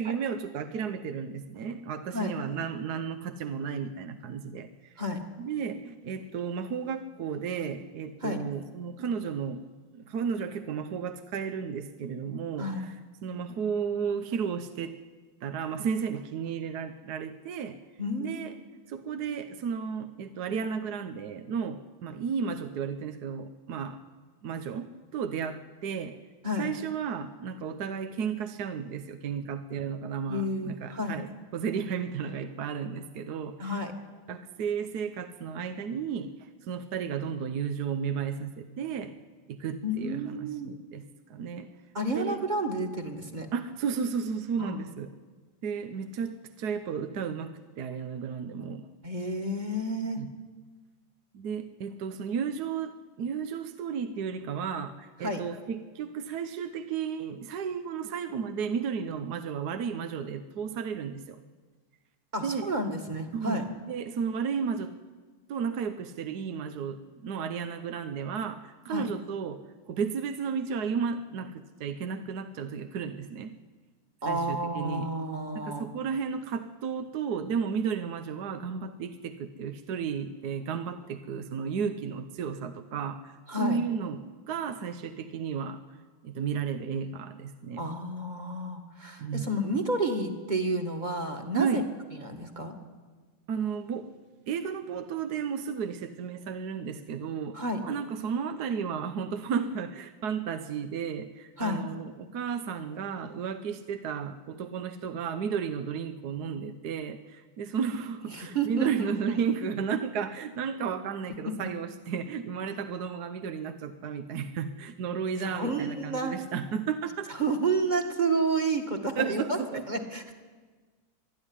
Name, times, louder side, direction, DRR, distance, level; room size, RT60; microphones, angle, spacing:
voice 1, 0.0-4.7 5.4-9.7 9.9-13.0 13.2-14.9 15.4-17.8 18.2-18.5 18.9-24.0 24.4-26.2 26.6-33.7 34.3-36.3 36.6-39.1 39.5-41.0 41.3-41.7 42.1-42.4 43.5-45.1 45.6-48.9 50.2-50.3 51.3-52.9 53.2-61.4 62.4-62.7 63.3-65.0 65.5-69.6 69.9-73.5 74.3-75.1 75.5-84.2 84.4-85.8 86.2-87.9 89.2-89.5 91.5-91.9 93.5-94.1 94.5-117.3 119.2-119.8, right 6 dB, 60° right, 9 dB, 1.2 m, -33 dB
voice 2, 18.0-18.5 26.4-26.7 30.3-31.2 33.6-33.9 39.8-40.7 41.9-43.5 44.6-44.8 49.0-50.2 55.2-55.4 62.3-63.7 68.9-69.1 74.2-75.9 83.5-83.8 87.8-91.8 92.2-92.8 97.5-97.8 101.6-101.8 108.3-108.9 111.4-111.5 115.4-116.4 117.3-119.6 119.9-120.3, right 2 dB, 25° right, 4 dB, 1.8 m, -30 dB
25.0 x 11.0 x 10.0 m, 1.4 s
omnidirectional pair, 2.2 m